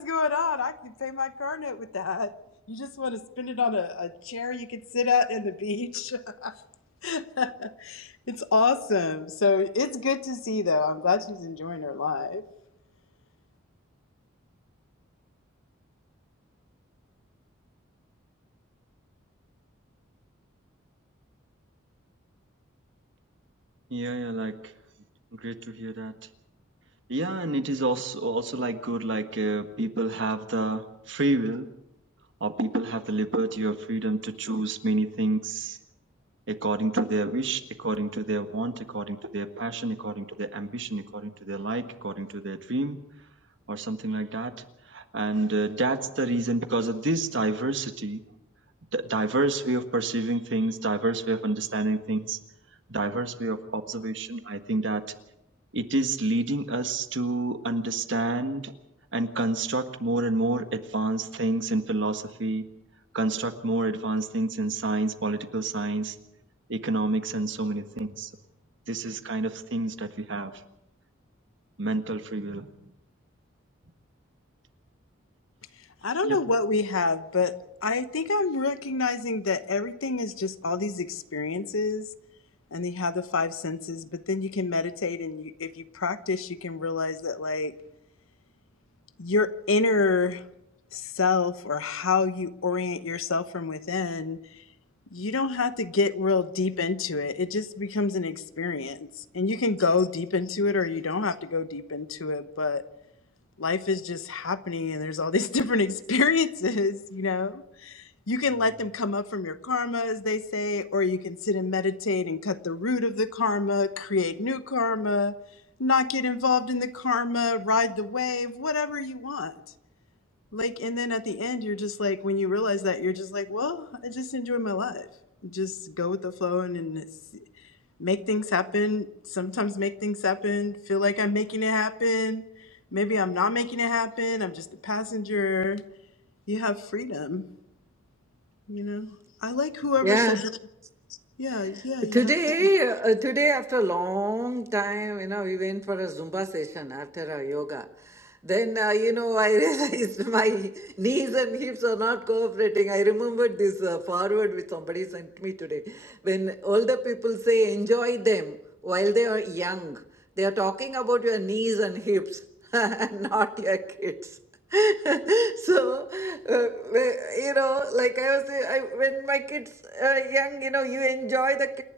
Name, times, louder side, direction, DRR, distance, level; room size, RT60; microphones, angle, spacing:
voice 1, 0.0-2.3 2.7-6.5 7.0-12.4 76.0-77.5 77.8-82.1 82.7-87.7 89.2-90.4 90.9-94.4 95.1-102.8 103.6-115.4 115.8-119.5 120.5-125.1 125.4-127.1 128.0-132.4 132.9-135.8 136.5-137.4 138.7-139.2 139.4-140.5 141.4-142.3, left 4 dB, 85° left, 13 dB, 1.0 m, -27 dB
voice 2, 23.9-24.7 25.4-26.1 27.1-31.7 32.4-35.8 36.5-43.0 43.7-44.5 44.9-48.2 48.9-52.4 52.9-55.1 55.7-58.7 59.1-62.7 63.1-66.1 66.7-68.3 68.9-70.5 71.8-72.7 76.2-76.4, right 2 dB, 65° right, 8 dB, 1.6 m, -28 dB
voice 3, 140.0-140.4 142.1-158.6 158.8-160.0 160.4-162.4 162.7-164.2 164.7-171.8, right 1 dB, 15° right, 9 dB, 1.0 m, -25 dB
27.5 x 11.5 x 8.5 m, 0.83 s
head